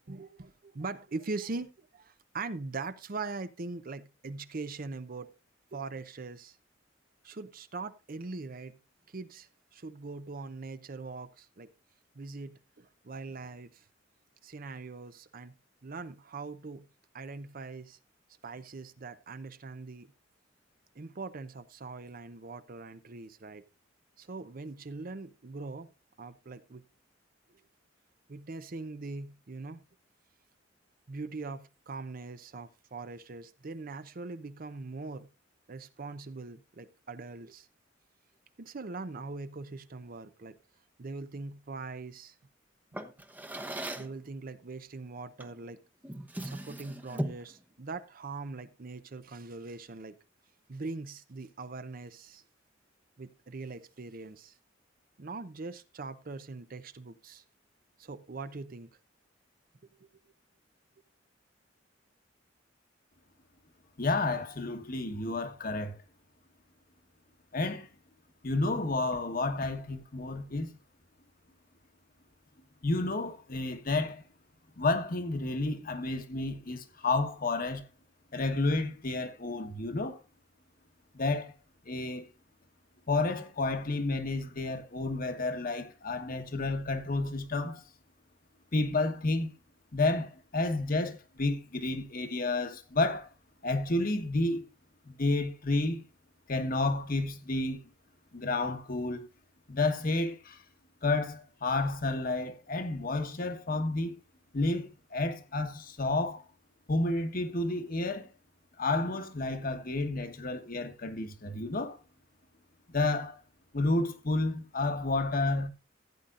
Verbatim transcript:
But if you see, and that's why I think like education about forests should start early, right? Kids should go to on nature walks, like visit wildlife scenarios and learn how to identify species that understand the importance of soil and water and trees, right? So when children grow up like with witnessing the you know beauty of calmness of forests, they naturally become more responsible like adults. It's a learn how ecosystem work, like they will think twice, they will think like wasting water, like supporting projects that harm like nature conservation, like brings the awareness with real experience, not just chapters in textbooks. So what do you think? Yeah, absolutely, you are correct. And you know wha- what I think more is, you know, eh, that one thing really amazed me is how forests regulate their own, you know, that a forest quietly manage their own weather like a natural control systems. People think them as just big green areas, but actually the the tree canop keeps the ground cool. The shade cuts harsh sunlight and moisture from the leaf adds a soft humidity to the air, almost like a great natural air conditioner, you know. The roots pull up water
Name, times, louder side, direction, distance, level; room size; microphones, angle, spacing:
voice 1, 0.1-5.3 5.7-6.6 7.2-8.8 9.1-11.7 12.1-13.8 14.4-15.5 15.8-16.8 17.1-18.0 18.4-20.1 21.0-23.6 24.2-25.9 26.2-26.8 28.3-29.8 31.1-35.3 35.7-37.7 38.6-40.5 41.0-42.3 44.0-45.8 46.4-50.1 50.7-52.4 53.2-54.5 55.2-57.4 58.0-58.9 60.0-60.1, right 3 dB, 50° right, 0.6 m, -41 dB
Drawer open or close, 42.9-44.2 45.4-45.6 46.0-47.5, right 1 dB, 10° right, 0.8 m, -38 dB
voice 2, 64.0-66.0 67.5-67.9 68.4-70.7 72.8-74.2 74.8-77.9 78.3-80.2 81.1-81.5 81.8-82.3 83.1-87.8 88.7-89.6 89.9-93.3 93.6-94.6 95.0-96.0 96.5-97.8 98.3-99.3 99.7-100.6 101.0-104.1 104.5-106.4 106.9-108.3 108.8-112.0 112.9-113.4 113.7-115.7, left 2 dB, 45° left, 1.3 m, -30 dB
15.5 x 9.0 x 2.5 m
head